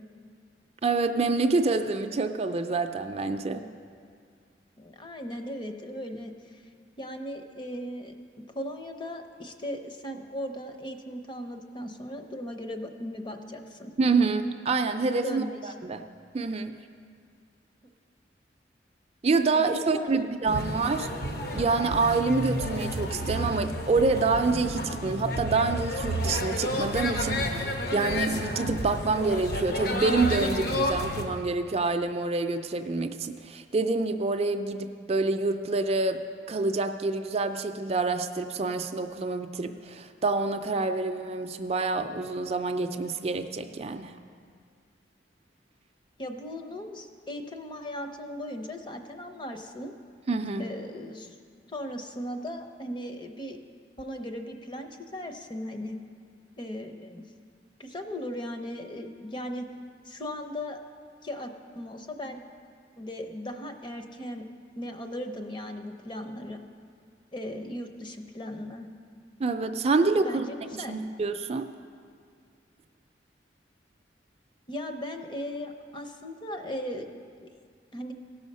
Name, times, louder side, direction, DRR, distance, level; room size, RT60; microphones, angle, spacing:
voice 1, 0.8-3.6 14.0-16.1 16.3-16.7 19.2-21.1 21.5-36.2 36.5-44.1 50.3-50.7 69.4-70.5 70.7-71.7, right 3 dB, 35° right, 7 dB, 0.4 m, -27 dB
voice 2, 4.8-6.6 7.0-8.2 8.5-13.9 15.2-15.7 19.5-20.2 46.2-49.9 50.6-51.3 51.7-53.6 54.0-56.0 56.6-57.2 57.8-59.7 60.0-60.8 61.2-62.4 63.0-64.5 64.8-66.6 67.3-68.9 70.2-71.0 74.7-77.1 77.4-77.5 77.9-78.1, left 1 dB, 25° left, 6 dB, 0.7 m, -37 dB
sound 1, 20.5-31.2, left 1 dB, 60° left, 1.1 m, -31 dB
17.0 x 6.3 x 5.4 m, 2.1 s
head